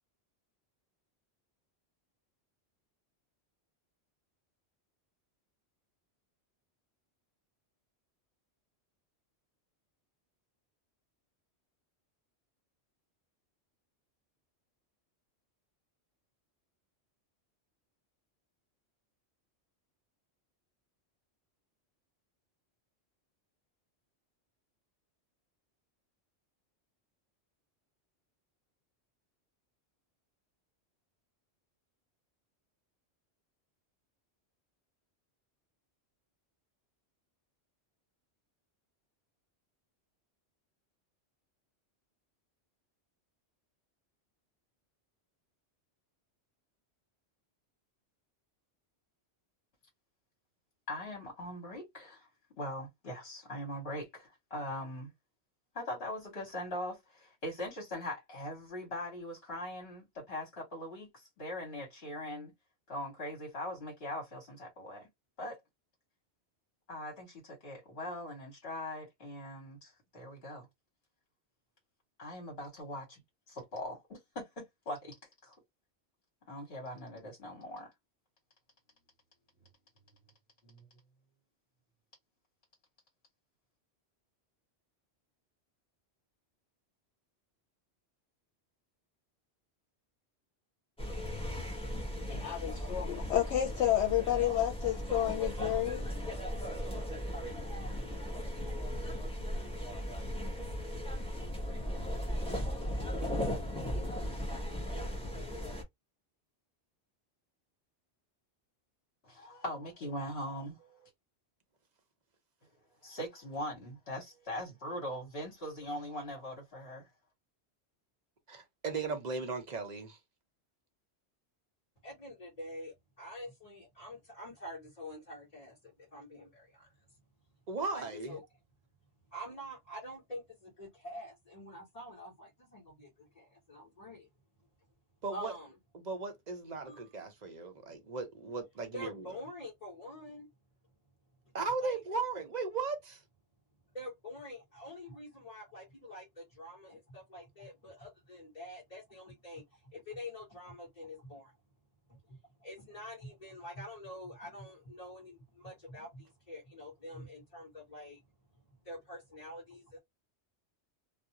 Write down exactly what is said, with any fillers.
I am on break. Well, yes, I am on break. Um, I thought that was a good send-off. It's interesting how everybody was crying the past couple of weeks. They're in there cheering, going crazy. If I was Mickey, I would feel some type of way. But uh, I think she took it well and in stride, and there we go. I am about to watch football. Like, I don't care about none of this no more. Okay, so everybody left is going with Mary. Oh, Mickey went home. six one. That's that's brutal. Vince was the only one that voted for her. And they're gonna blame it on Kelly. At the end of the day, honestly, I'm t- I'm tired of this whole entire cast, if, if I'm being very honest. Why? Like, I'm not, I don't think this is a good cast. And when I saw it, I was like, this ain't gonna be a good cast. And I was ready. But um, what But what is not a good cast for you? Like, what, what like, they're boring for one. How are they boring? Wait, what? They're boring. Only reason why, like, people like the drama and stuff like that. But other than that, that's the only thing. If it ain't no drama, then it's boring. It's not even like I don't know I don't know any much about these care you know them in terms of like their personalities and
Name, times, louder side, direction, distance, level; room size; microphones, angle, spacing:
voice 1, 50.9-52.3 52.6-55.1 55.7-62.5 62.9-65.1 65.4-65.6 66.9-70.7 72.2-73.2 73.5-75.2 75.4-75.5 76.5-77.9 80.6-80.8 109.2-111.1 113.0-117.1, left 1 dB, 65° left, 1.2 m, -41 dB
sound 1, 91.0-105.8, equal, 5° left, 0.7 m, -37 dB
voice 2, 92.3-96.1, left 12 dB, 85° left, 0.9 m, -30 dB
voice 3, 95.1-96.0 122.0-126.9 127.9-128.4 129.3-134.3 135.3-135.7 136.9-137.1 138.9-140.5 141.8-142.0 143.9-151.5 152.1-158.2 158.8-160.0, left 1 dB, 35° left, 1.1 m, -46 dB
voice 4, 118.5-120.2 127.7-128.4 135.2-135.5 135.9-139.3 141.5-143.2, right 4 dB, 50° right, 0.6 m, -37 dB
2.4 x 2.0 x 2.8 m
omnidirectional pair, 1.1 m